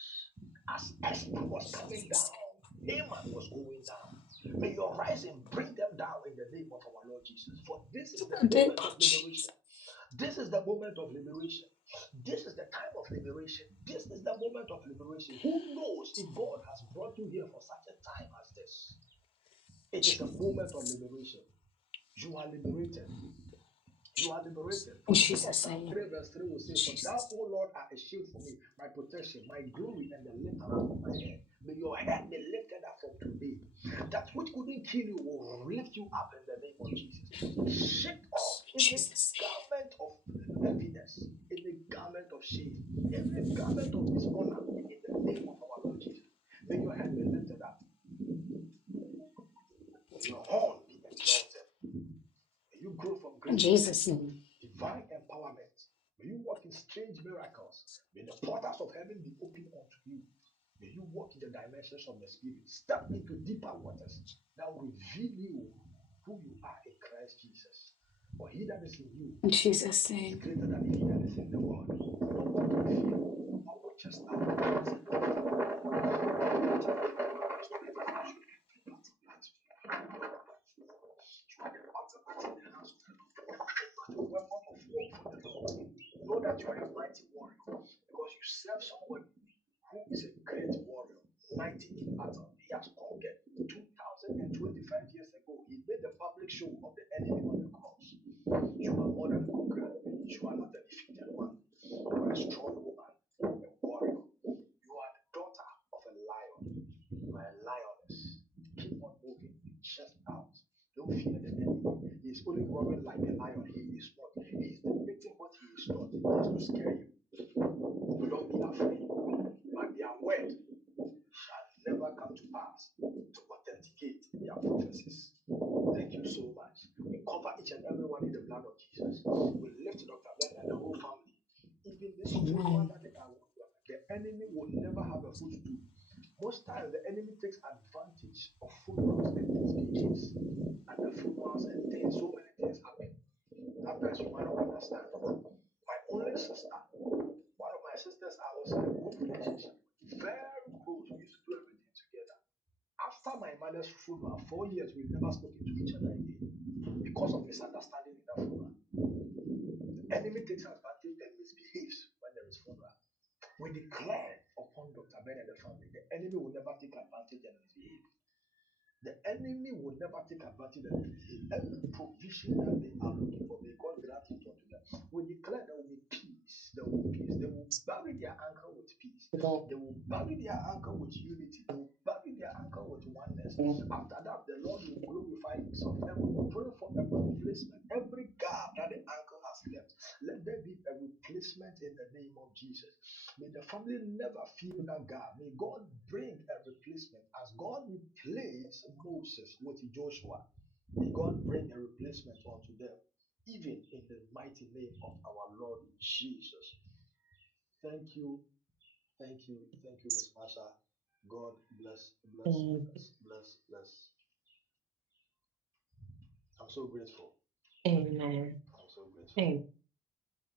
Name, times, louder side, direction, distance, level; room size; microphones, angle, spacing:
voice 1, 0.0-9.4 9.7-17.8 18.0-19.0 19.9-21.4 22.1-23.3 24.1-39.0 39.4-46.1 46.5-47.7 48.0-49.2 50.2-52.2 52.7-54.3 54.6-55.6 56.2-57.8 58.1-60.2 60.8-64.2 64.6-65.7 66.2-67.9 68.3-69.4 70.2-78.6 78.9-79.0 79.2-79.4 79.8-80.4 80.8-83.1 83.4-89.2 89.8-103.1 103.4-105.7 106.0-106.8 107.1-110.6 111.0-117.1 117.3-120.6 121.0-131.2 131.8-135.8 136.1-143.1 143.6-145.6 145.9-147.3 147.6-149.7 150.0-151.6 152.1-152.2 153.0-160.9 161.2-162.0 162.4-162.9 163.4-164.4 164.7-168.0 169.0-179.1 179.4-197.1 197.3-200.4 200.9-202.9 203.5-206.8 207.8-208.4 208.8-208.9 209.2-210.7 211.2-212.6 213.0-214.1 216.6-217.3 218.7-219.5, right 2 dB, 25° right, 1.1 m, -40 dB
voice 2, 8.2-9.2 15.3-15.4 16.1-16.2 20.0-20.2 24.2-24.3 24.7-25.9 26.7-27.1 37.3-37.4 38.4-39.6 50.2-50.3 51.2-51.4 53.5-54.3 57.9-58.0 69.4-70.5 132.4-132.9, left 9 dB, 70° left, 0.4 m, -30 dB
voice 3, 212.4-212.8 217.8-218.6 219.4-219.6, right 7 dB, 85° right, 0.5 m, -31 dB
3.6 x 2.3 x 3.7 m
supercardioid pair, 50°, 10 cm